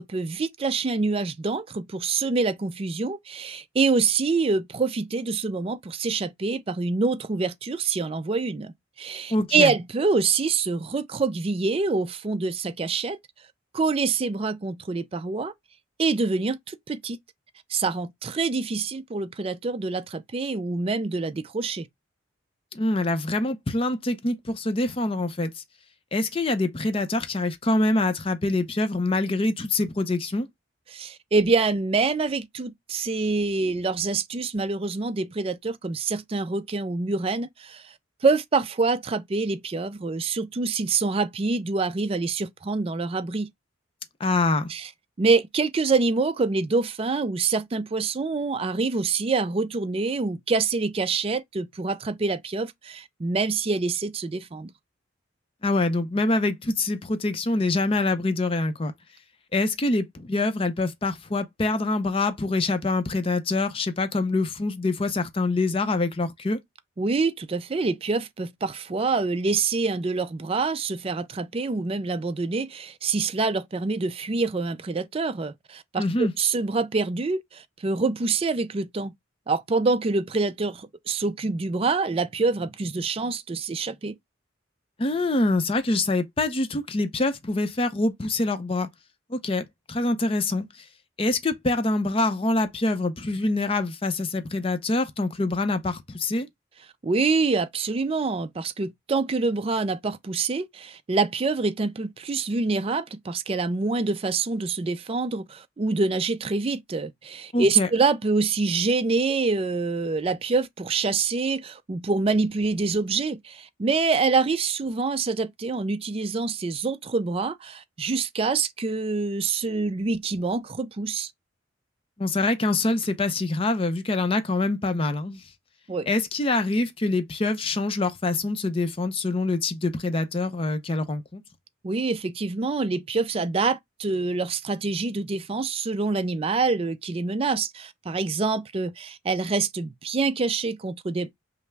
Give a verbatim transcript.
peut vite lâcher un nuage d'encre pour semer la confusion et aussi euh, profiter de ce moment pour s'échapper par une autre ouverture si on en voit une. Et OK. elle peut aussi se recroqueviller au fond de sa cachette, coller ses bras contre les parois et devenir toute petite. Ça rend très difficile pour le prédateur de l'attraper ou même de la décrocher. Mmh, elle a vraiment plein de techniques pour se défendre, en fait. Est-ce qu'il y a des prédateurs qui arrivent quand même à attraper les pieuvres malgré toutes ces protections? Eh bien, même avec toutes ces leurs astuces, malheureusement, des prédateurs comme certains requins ou murènes peuvent parfois attraper les pieuvres, euh, surtout s'ils sont rapides ou arrivent à les surprendre dans leur abri. Ah, Mais quelques animaux, comme les dauphins ou certains poissons, arrivent aussi à retourner ou casser les cachettes pour attraper la pieuvre, même si elle essaie de se défendre. ah ouais, donc même avec toutes ces protections, on n'est jamais à l'abri de rien, quoi. Est-ce que les pieuvres, elles peuvent parfois perdre un bras pour échapper à un prédateur? Je sais pas, comme le font des fois certains lézards avec leur queue? Oui, tout à fait. Les pieuvres peuvent parfois euh, laisser un de leurs bras se faire attraper ou même l'abandonner si cela leur permet de fuir euh, un prédateur, euh, parce que Mmh. ce bras perdu peut repousser avec le temps. Alors pendant que le prédateur s'occupe du bras, la pieuvre a plus de chances de s'échapper. Ah! C'est vrai que je savais pas du tout que les pieuvres pouvaient faire repousser leurs bras. OK, très intéressant. Et est-ce que perdre un bras rend la pieuvre plus vulnérable face à ses prédateurs tant que le bras n'a pas repoussé? Oui, absolument, parce que tant que le bras n'a pas repoussé, la pieuvre est un peu plus vulnérable parce qu'elle a moins de façons de se défendre ou de nager très vite. Et OK. cela peut aussi gêner euh, la pieuvre pour chasser ou pour manipuler des objets. Mais elle arrive souvent à s'adapter en utilisant ses autres bras jusqu'à ce que celui qui manque repousse. Bon, c'est vrai qu'un seul, c'est pas si grave, vu qu'elle en a quand même pas mal, hein. Oui. Est-ce qu'il arrive que les pieuvres changent leur façon de se défendre selon le type de prédateur, heu, qu'elles rencontrent? Oui, effectivement, les pieuvres adaptent euh, leur stratégie de défense selon l'animal euh, qui les menace. Par exemple, euh, elles restent bien cachées contre des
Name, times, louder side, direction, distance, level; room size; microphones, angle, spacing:
voice 1, 0.0-13.2 13.7-15.5 16.0-17.2 17.7-21.9 30.9-37.9 38.2-43.5 44.7-44.9 45.2-54.7 67.0-79.1 79.5-84.2 97.0-121.3 125.9-126.1 131.8-141.3, right 4 dB, 30° right, 0.4 m, -26 dB
voice 2, 9.3-9.7 22.7-25.5 26.1-30.5 44.2-44.7 55.6-58.9 59.5-66.6 76.0-76.3 85.0-88.9 89.3-89.6 89.9-90.7 91.2-96.5 107.5-107.9 122.2-125.4 126.1-131.4, left 2 dB, 30° left, 0.5 m, -25 dB
5.5 x 2.0 x 3.3 m
head